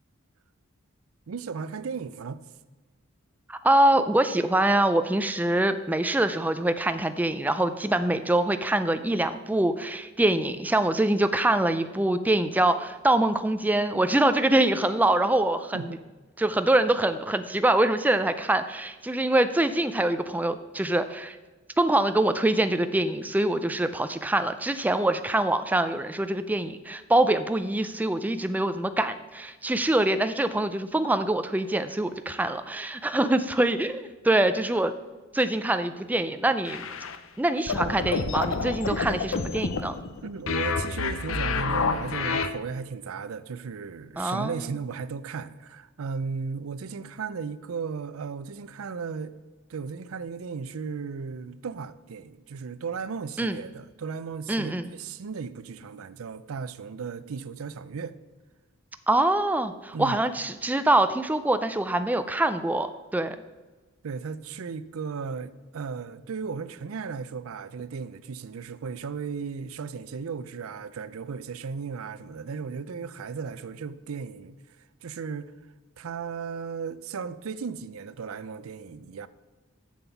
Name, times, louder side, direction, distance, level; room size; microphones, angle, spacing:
voice 1, 1.3-2.4 15.7-15.9 40.2-49.3 49.7-58.2 59.9-60.2 64.0-74.6 75.0-75.5 76.0-79.3, right 5 dB, 90° right, 0.5 m, -35 dB
voice 2, 3.5-16.0 16.4-21.4 21.8-34.9 35.3-36.8 37.4-40.0 44.2-44.7 53.4-53.6 54.5-54.9 59.1-63.4, right 1 dB, 10° right, 0.3 m, -24 dB
sound 1, 36.7-37.2 37.7-42.5, left 4 dB, 70° left, 0.6 m, -29 dB
7.3 x 7.1 x 5.8 m
head